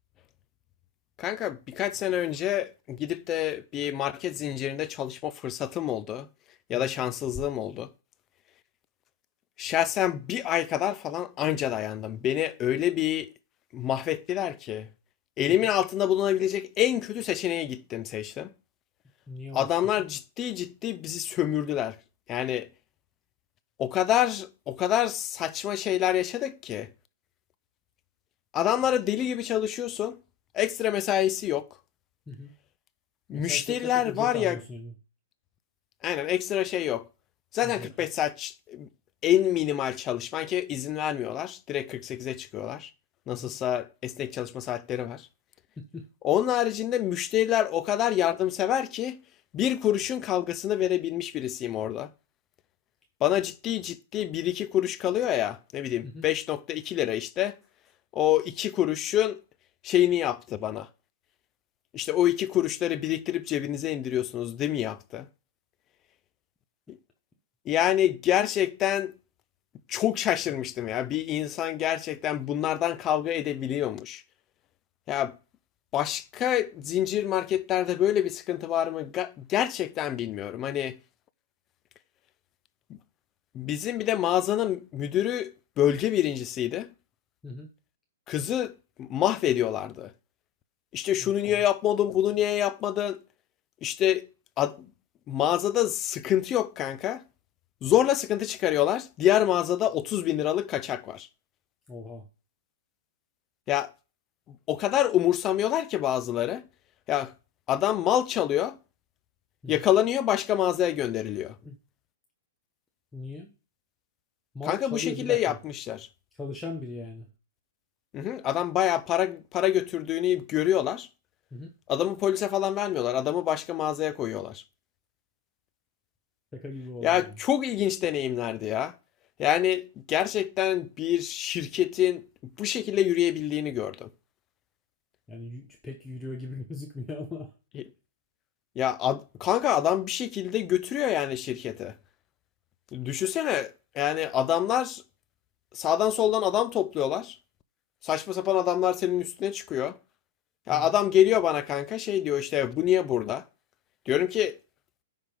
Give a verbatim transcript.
Kanka birkaç sene önce gidip de bir market zincirinde çalışma fırsatım oldu. Ya da şanssızlığım oldu. Şahsen bir ay kadar falan anca dayandım. Beni öyle bir mahvettiler ki. Elimin altında bulunabilecek en kötü seçeneği gittim seçtim. Niye oldu? Adamlar ciddi ciddi bizi sömürdüler. Yani o kadar o kadar saçma şeyler yaşadık ki. Adamlara deli gibi çalışıyorsun. Ekstra mesaisi yok. Hı hı. Mesai çok kötü, Müşteriler ücret var ya, almıyorsun yani. aynen ekstra şey yok. Zaten Ücret. kırk beş saat ç- en minimal çalışman ki izin vermiyorlar. Direkt kırk sekize çıkıyorlar. Nasılsa esnek çalışma saatleri var. Onun haricinde müşteriler o kadar yardımsever ki bir kuruşun kavgasını verebilmiş birisiyim orada. Bana ciddi ciddi bir iki kuruş kalıyor ya, ne Hı bileyim hı. beş nokta iki lira işte. O iki kuruşun şeyini yaptı bana. İşte o iki kuruşları biriktirip cebinize indiriyorsunuz değil mi yaptı? Yani gerçekten çok şaşırmıştım ya. Bir insan gerçekten bunlardan kavga edebiliyormuş. Ya başka zincir marketlerde böyle bir sıkıntı var mı? Ga- gerçekten bilmiyorum. Hani bizim bir de mağazanın müdürü bölge birincisiydi. Hı hı. Kızı mahvediyorlardı. İşte şunu niye Aa, yapmadın, bunu niye yapmadın? İşte ad- mağazada sıkıntı yok kanka. Zorla sıkıntı çıkarıyorlar. Diğer mağazada otuz bin liralık kaçak var. Oha. Ya o kadar umursamıyorlar ki bazıları. Ya adam mal çalıyor, Hı hı. yakalanıyor, başka mağazaya gönderiliyor. Niye? Mal Kanka bu çalıyor bir şekilde dakika. yapmışlar. Çalışan biri yani. Hı hı. Adam bayağı para para götürdüğünü görüyorlar. Hı hı. Adamı polise falan vermiyorlar. Adamı başka mağazaya koyuyorlar. Şaka gibi oldu Ya yani. çok ilginç deneyimlerdi ya. Yani gerçekten bir şirketin bu şekilde yürüyebildiğini gördüm. Yani y- pek yürüyor gibi gözükmüyor ama. Ya ad- kanka adam bir şekilde götürüyor yani şirketi. Düşünsene yani adamlar sağdan soldan adam topluyorlar. Saçma sapan adamlar senin üstüne çıkıyor. Hı Ya hı. adam geliyor bana kanka şey diyor işte bu niye burada? Diyorum ki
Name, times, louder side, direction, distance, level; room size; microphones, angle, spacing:
voice 1, 1.2-6.3 6.7-7.9 9.6-13.3 13.7-14.9 15.4-18.5 19.5-22.0 22.3-22.7 23.8-26.9 28.5-30.2 30.5-31.7 33.3-34.6 36.0-37.0 37.5-38.9 39.2-42.9 43.3-45.3 46.2-49.2 49.5-52.1 53.2-57.6 58.1-59.4 59.8-60.9 61.9-65.3 66.9-67.0 67.7-69.1 69.9-74.2 75.1-75.4 75.9-81.0 82.9-83.0 83.5-86.9 88.3-88.7 89.0-90.1 90.9-93.2 93.8-94.3 94.6-94.9 95.3-97.2 97.8-101.3 103.7-103.9 104.5-106.6 107.1-107.3 107.7-108.8 109.7-111.6 114.7-116.1 118.1-121.1 121.9-124.6 127.0-128.9 129.4-132.2 132.6-134.1 137.7-137.8 138.8-141.9 142.9-145.0 145.7-147.4 148.0-150.0 150.7-153.4 154.1-154.6, left 11 dB, 25° left, 0.5 m, -27 dB
voice 2, 19.3-19.7 32.3-32.5 33.3-34.9 37.6-37.9 43.3-43.5 45.8-46.0 56.0-56.2 87.4-87.7 91.2-91.6 101.9-102.2 109.6-109.8 111.6-111.8 113.1-113.5 114.5-115.6 116.3-117.3 121.5-121.7 126.5-127.3 135.3-137.5 150.7-150.9, left 3 dB, 10° left, 1.0 m, -38 dB
10.5 x 3.7 x 5.2 m
hypercardioid pair, 130°, 0 cm